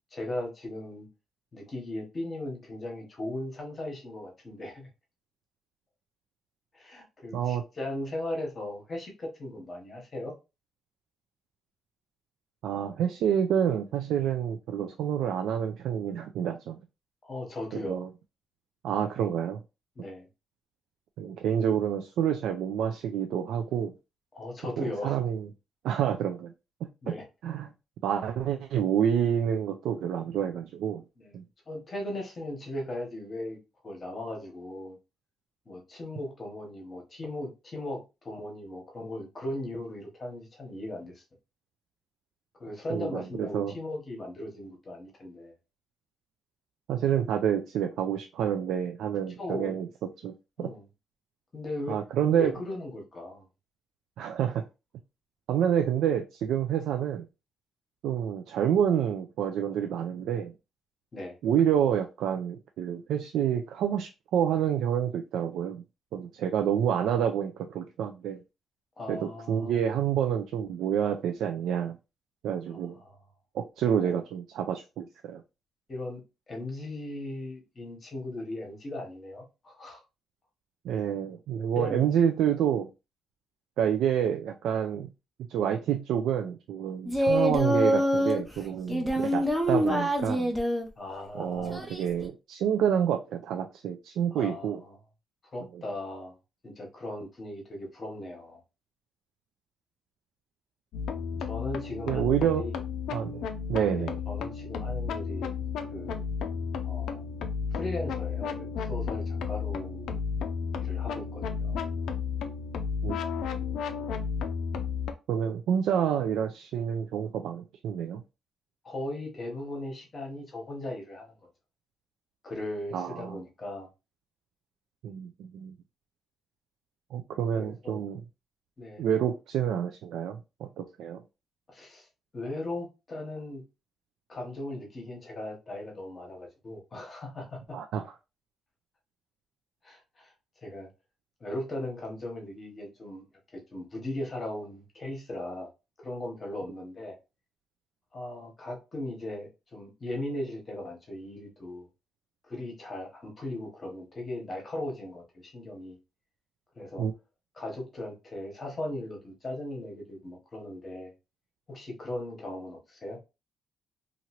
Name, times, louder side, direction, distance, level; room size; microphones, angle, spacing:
voice 1, 0.1-1.1 1.5-4.9 6.7-10.3 17.2-18.0 20.0-20.3 24.3-25.2 27.0-27.3 31.2-33.6 33.8-35.0 35.7-41.2 42.6-45.5 49.4-49.8 50.6-50.8 51.5-52.0 52.3-53.5 61.1-61.4 69.0-69.8 73.0-73.2 73.9-74.2 75.9-80.0 81.7-82.0 91.0-91.9 94.3-94.9 95.5-96.4 96.6-98.6 101.4-102.8 103.3-103.6 103.9-105.5 105.8-106.2 106.8-107.2 107.7-110.2 110.8-111.9 118.8-121.3 122.4-123.9 127.6-128.1 128.8-129.0 131.7-132.1 132.3-133.6 134.3-137.8 139.8-140.3 140.6-140.9 141.4-143.2 143.7-145.7 146.0-147.2 148.1-151.9 152.4-156.0 156.7-157.0 157.5-161.1 161.7-163.2, left 1 dB, 25° left, 0.9 m, -38 dB
voice 2, 7.3-7.6 12.6-16.8 17.7-18.1 18.8-19.6 21.2-23.9 24.8-25.5 25.8-26.5 27.4-27.7 28.0-31.0 31.3-31.4 42.9-43.7 46.9-49.9 50.2-50.7 51.9-52.5 54.2-54.6 55.5-57.3 58.0-60.5 61.4-65.8 66.1-68.4 69.1-72.0 72.4-73.0 73.5-75.4 80.8-82.9 83.8-85.1 85.5-90.5 91.3-94.8 95.7-95.8 102.1-102.7 103.1-103.4 103.7-104.2 113.0-113.2 115.3-118.2 122.9-123.4 125.0-125.8 127.1-128.2 129.0-131.2 137.7-138.1 157.0-157.1, right 9 dB, 80° right, 0.3 m, -28 dB
Singing, 87.0-88.4 88.9-90.9 91.7-92.3, equal, ahead, 0.4 m, -25 dB
sound 1, 100.9-115.1, left 6 dB, 75° left, 0.4 m, -33 dB
2.9 x 2.5 x 2.8 m
cardioid pair, 180°, 0 cm